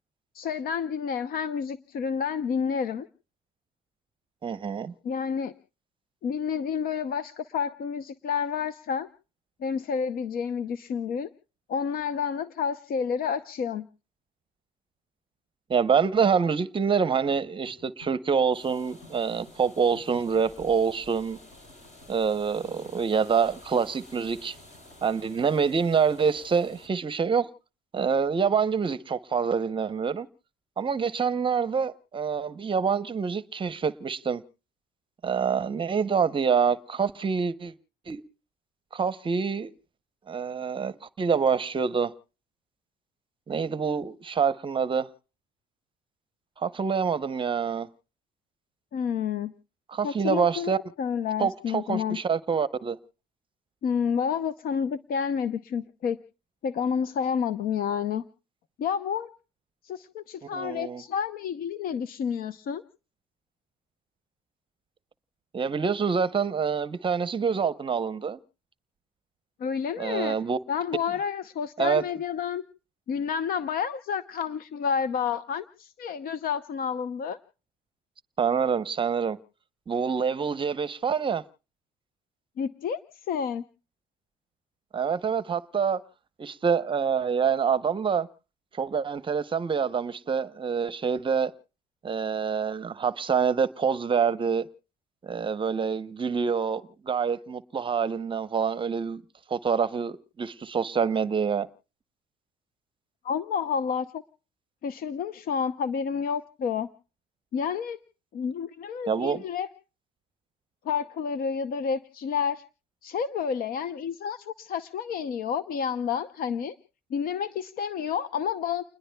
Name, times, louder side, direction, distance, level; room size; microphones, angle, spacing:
voice 1, 0.3-3.1 5.0-5.5 6.2-9.1 9.6-11.3 11.7-13.9 48.9-49.5 50.0-52.2 53.8-56.2 56.6-58.2 58.8-59.3 59.8-62.8 69.6-70.4 70.7-72.6 73.1-77.4 82.6-83.6 103.2-104.2 104.8-106.9 107.5-108.0 108.3-109.7 110.8-112.6 113.0-116.8 117.1-118.8, left 7 dB, 60° left, 0.7 m, -29 dB
voice 2, 4.4-4.9 15.7-21.4 22.1-24.6 25.0-27.5 27.9-30.3 30.8-34.4 35.2-37.7 38.1-38.2 38.9-39.7 40.3-42.1 43.5-45.1 46.6-47.9 49.9-50.8 51.4-53.0 60.5-61.0 65.5-68.4 70.0-70.6 71.8-72.0 78.4-79.4 79.9-81.4 84.9-86.0 86.4-88.3 88.8-91.5 92.0-94.7 95.2-99.2 99.5-101.7 109.1-109.4, right 6 dB, 30° right, 0.8 m, -26 dB
sound 1, 17.3-18.2 19.0-20.5 21.5-23.0 24.4-25.5, left 3 dB, 80° left, 6.9 m, -55 dB
sound 2, 18.5-26.9, left 1 dB, 45° left, 6.9 m, -51 dB
29.5 x 21.0 x 2.2 m
cardioid pair, 110°, 17 cm